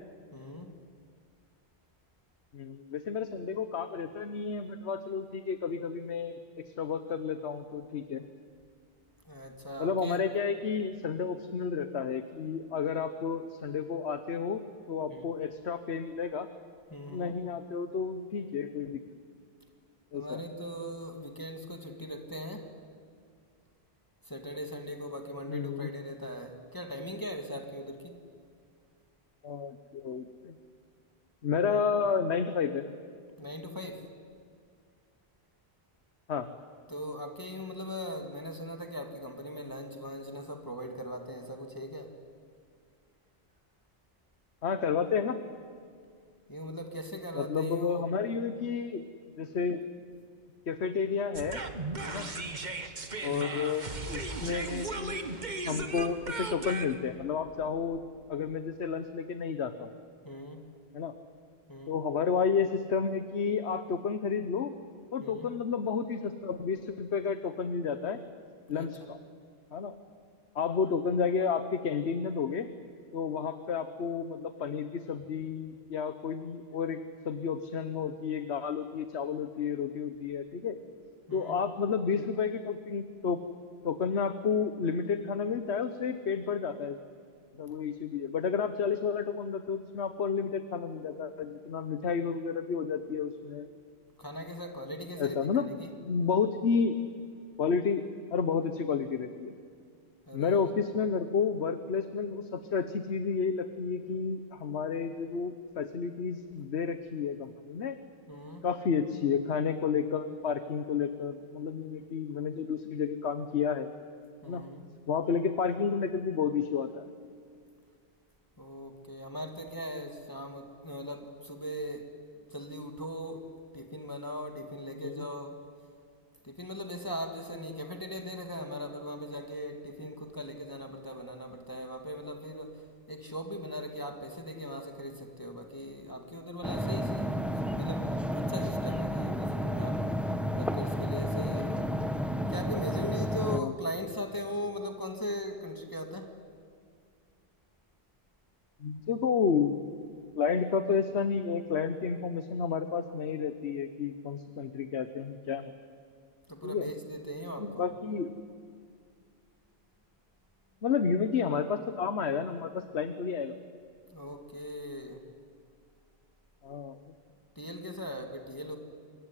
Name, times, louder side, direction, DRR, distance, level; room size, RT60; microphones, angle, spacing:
voice 1, 0.3-0.7 9.3-10.2 15.1-15.3 16.9-17.4 20.1-22.7 24.2-28.2 33.4-34.0 36.9-42.1 46.5-48.0 52.0-52.4 60.2-60.6 61.7-61.9 65.2-65.5 68.7-68.9 81.3-81.6 94.2-95.9 100.3-100.7 108.3-108.7 114.4-114.8 118.6-122.1 122.5-123.5 123.7-125.7 126.4-140.0 140.5-141.8 142.5-146.3 156.5-157.8 164.1-165.2 167.6-168.8, equal, 20° left, 4 dB, 2.1 m, -39 dB
voice 2, 2.5-8.2 9.8-14.6 14.9-16.5 17.1-19.0 20.1-20.4 25.5-25.9 29.4-30.5 31.4-32.8 36.3-36.5 44.6-45.4 47.4-49.0 49.4-49.8 50.7-51.6 52.1-52.3 53.2-58.0 58.3-59.9 60.9-61.1 61.9-64.7 65.1-68.2 68.7-69.2 69.7-70.0 70.5-72.7 73.1-80.8 81.3-83.4 83.8-87.0 87.6-93.7 95.2-95.7 96.1-97.0 97.6-98.0 98.3-99.5 100.3-107.9 108.6-113.9 114.4-114.6 115.1-117.1 125.0-125.2 143.4-143.7 148.8-149.8 150.3-155.7 156.6-156.9 157.6-158.3 160.8-163.5 166.6-167.0, left 6 dB, 80° left, 10 dB, 1.3 m, -31 dB
sound 1, 51.3-58.5, right 3 dB, 45° right, 1.6 m, -37 dB
sound 2, 136.6-143.6, equal, ahead, 1.1 m, -31 dB
25.0 x 22.0 x 9.8 m, 2.2 s
omnidirectional pair, 1.1 m